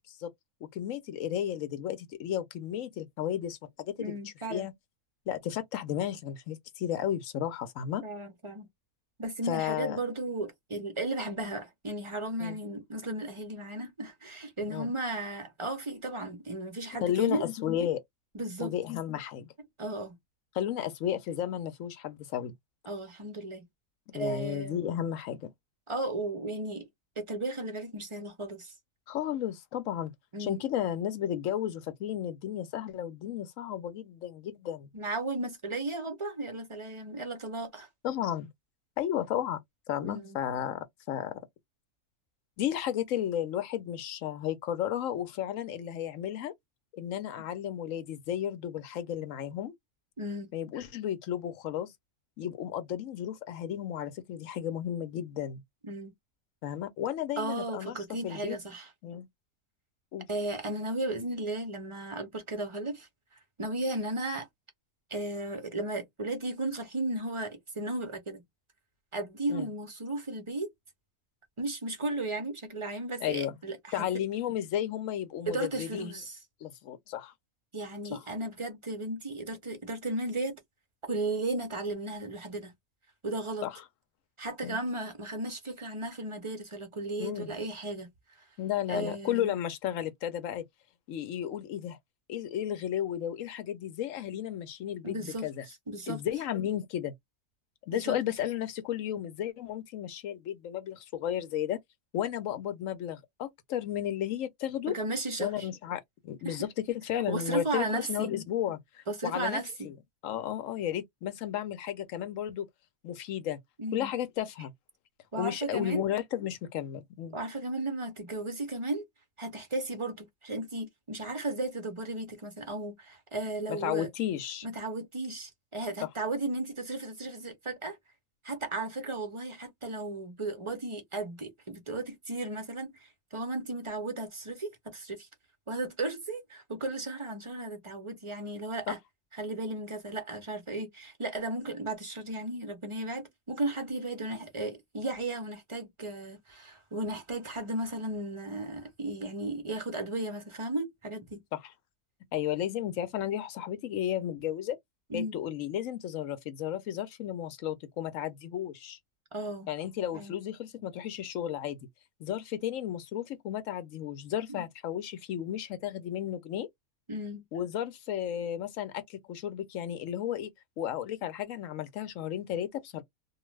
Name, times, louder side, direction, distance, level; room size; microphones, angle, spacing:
voice 1, 0.7-4.2 4.5-4.7 5.3-8.0 9.4-10.0 12.4-12.6 14.6-14.9 17.0-18.0 18.6-19.5 20.5-22.5 24.1-25.5 29.1-30.1 30.4-34.9 38.0-38.5 39.0-39.6 39.9-41.4 42.6-46.5 46.9-49.7 50.5-51.9 52.4-55.6 56.6-58.6 59.0-59.3 60.1-60.3 69.5-69.7 73.2-73.6 73.9-76.2 76.6-77.3 78.1-78.2 83.6-83.7 84.6-84.8 87.2-87.5 88.6-90.6 91.1-92.0 92.3-95.6 96.1-97.1 97.9-101.8 102.1-104.9 105.4-109.9 110.2-112.7 113.0-113.6 113.9-114.7 115.4-117.4 123.7-124.7 138.9-139.0 151.5-151.6 152.3-154.8 155.1-159.0 159.7-161.8 162.2-166.7 167.5-170.5 170.8-173.0, left 10 dB, 70° left, 0.9 m, -33 dB
voice 2, 4.0-4.7 8.0-8.7 9.2-17.5 18.3-18.7 19.8-20.2 22.9-23.7 24.1-25.0 25.9-26.9 27.2-28.7 30.3-30.6 34.9-37.9 40.0-40.4 50.2-50.5 55.8-56.1 57.4-58.9 60.3-63.1 63.6-64.5 65.1-68.4 69.1-70.7 71.6-74.0 75.5-76.4 77.7-80.6 81.1-82.7 83.2-83.6 84.4-88.1 88.9-89.5 95.0-96.2 97.9-98.2 104.8-105.5 106.4-106.6 107.3-108.3 109.1-109.9 113.8-114.1 115.3-116.1 117.3-119.0 119.4-124.1 124.6-128.0 128.4-135.3 135.7-139.0 139.4-151.4 155.1-155.4 159.3-159.7 160.1-160.4 164.6-164.7 167.1-167.4, right 2 dB, 35° right, 0.5 m, -35 dB
2.4 x 2.3 x 3.1 m
omnidirectional pair, 1.5 m